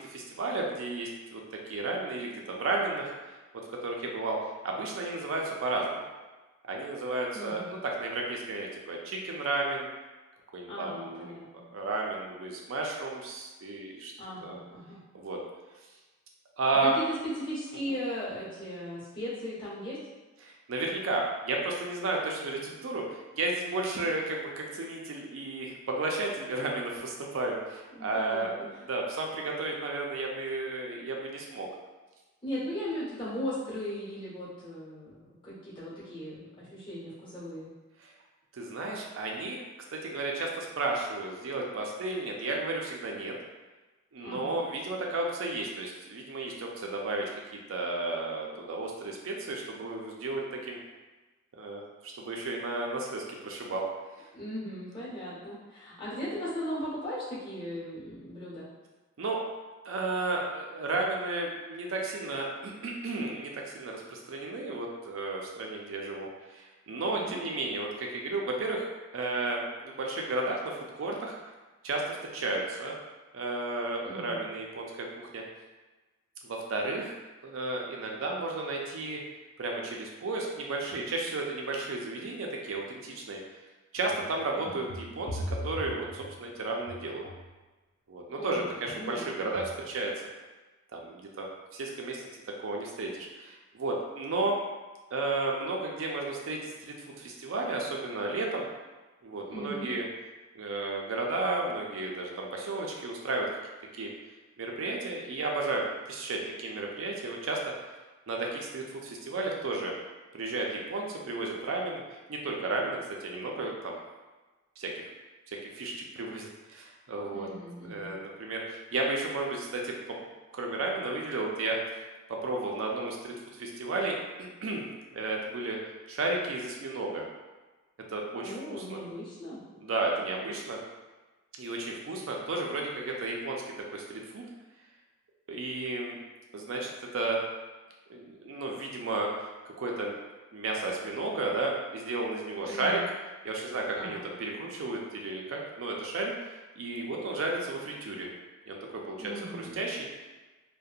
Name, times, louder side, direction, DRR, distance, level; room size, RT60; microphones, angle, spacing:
voice 1, 0.0-6.1 6.6-9.9 10.5-11.4 11.7-14.1 14.4-14.6 15.1-15.4 16.6-16.9 20.4-31.7 38.0-38.1 38.5-39.6 39.9-43.4 44.1-47.3 47.7-50.8 51.6-53.9 59.2-59.4 59.8-68.9 69.1-71.3 71.8-72.9 73.3-75.4 76.4-77.1 77.4-79.2 79.6-83.4 83.9-87.3 88.1-90.1 90.9-92.2 92.6-94.6 95.1-98.7 99.2-100.0 100.5-103.5 104.0-104.1 104.6-107.6 108.3-109.9 110.3-114.0 114.8-114.9 115.7-117.5 117.8-120.2 120.5-121.8 122.3-124.9 125.1-125.8 126.1-127.2 128.1-129.0 129.8-130.8 131.6-134.4 135.5-136.2 136.5-137.4 138.1-139.3 139.8-140.2 140.5-143.0 143.4-148.3 148.7-150.1, right 2 dB, 90° right, 0 dB, 0.5 m, -33 dB
voice 2, 7.3-7.7 10.7-11.6 14.2-15.0 16.8-20.0 27.9-28.5 32.4-37.7 44.2-44.6 54.3-58.7 67.1-67.4 74.0-74.4 84.5-84.8 88.4-88.7 88.9-89.5 99.4-99.9 117.3-118.1 128.4-129.6 142.6-143.0 143.9-144.3 149.2-149.8, equal, 25° left, -9 dB, 1.1 m, -38 dB
sound 1, 84.0-87.6 88.9-89.2 89.5-89.9, left 1 dB, 70° left, 0.4 m, -40 dB
2.7 x 2.1 x 2.4 m, 1.2 s
head